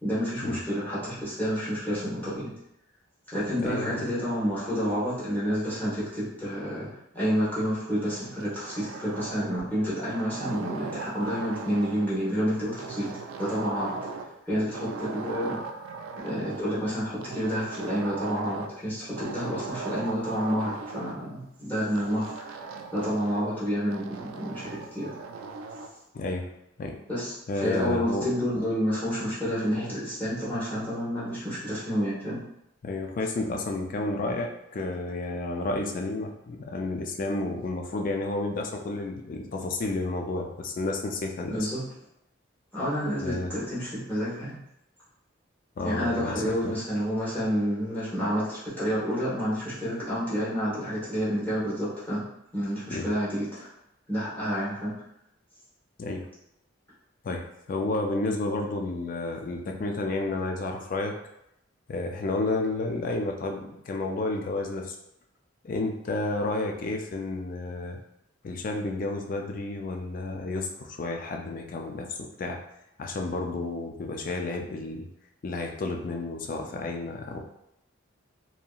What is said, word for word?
ده ما فيش مشكلة، حتى في الإسلام ما فيش مشكلة في النقطة دي. لكن بقى الحاجات اللي هي طبعًا مرفوضة وعبط، إن الناس مثلًا تكتب قايمة قيمة مفقودة بس من غير تفصيل، تكتب مثلًا قيمة القايمة مثلًا قدامها اتنين مليون جنيه من غير ما تكتب التفاصيل، ده طبعًا عبط. في ناس بتحط ال تقول لك مثلًا حط كيلو دهب في القايمة، ده طبعًا عبط. في ناس تحط الدهب أصلًا في القايمة وده طبعًا مهر، فده من المهر، ده طبعًا عبط وبيعمل مشاكل كتيرة. أيوه، أيوه. بس فهي هو آآ النقطتين دول دول ما فيهمش مشكلة من ناحية الإسلام طبعًا، عشان أنا طبعًا ما عنديش مشكلة فيهم يعني، فاهم؟ أيوه كويس إنك أصلًا مكوّن رأيك يعني عن رأي سليم عن الإسلام، والمفروض يعني هو بيدي أصلًا كل التفاصيل للموضوع، بس الناس نسيتها للأسف. بالضبط. آه، لأ الناس آآ بت بتمشي بمزاجها يعني. يعني أنا آه لو للأسف هاتجوز مثلًا وهو مثلًا مش ما عملتش بالطريقة الأولى، ما عنديش مشكلة أطلع أنتِ قايمة على الحاجات اللي هي بنتجوز بالضبط، فاهم؟ ما عنديش إمم. مشكلة عادي جدًا، ده حقها يعني، فاهم؟ أيوه. طيب هو بالنسبة برضه ل لتكملةً يعني إن أنا عايز أعرف رأيك، إحنا قلنا ال القايمة، طيب كموضوع الجواز نفسه، أنت رأيك إيه في إن الشاب يتجوز بدري والّا يصبر شوية لحد ما يكوّن نفسه وبتاع، عشان برضه بيبقى شايل عبء ال اللي هيطلب منه سواء في قايمة أو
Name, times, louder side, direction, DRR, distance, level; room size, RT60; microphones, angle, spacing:
voice 1, 0.0-2.5 3.3-6.9 7.1-13.1 13.4-13.9 14.5-15.6 16.2-22.6 22.9-25.1 27.1-32.4 41.5-41.8 42.7-44.5 45.8-52.2 52.5-53.7 54.1-54.9, equal, 10° left, -10 dB, 1.1 m, -29 dB
voice 2, 3.6-4.1 26.1-26.5 26.8-27.0 27.5-28.6 32.8-41.7 43.2-43.5 45.8-46.8 52.9-53.1 56.0-56.3 57.2-61.2 61.9-65.0 65.6-68.0 68.4-72.6 73.0-75.1 75.4-77.4, left 2 dB, 40° left, 2 dB, 0.3 m, -31 dB
sound 1, 8.2-9.7 10.1-12.1 12.8-14.4 14.7-16.7 17.2-18.8 19.2-21.2 22.0-23.5 23.9-25.9, right 4 dB, 90° right, 0.3 m, -38 dB
2.8 x 2.6 x 2.3 m, 0.80 s
head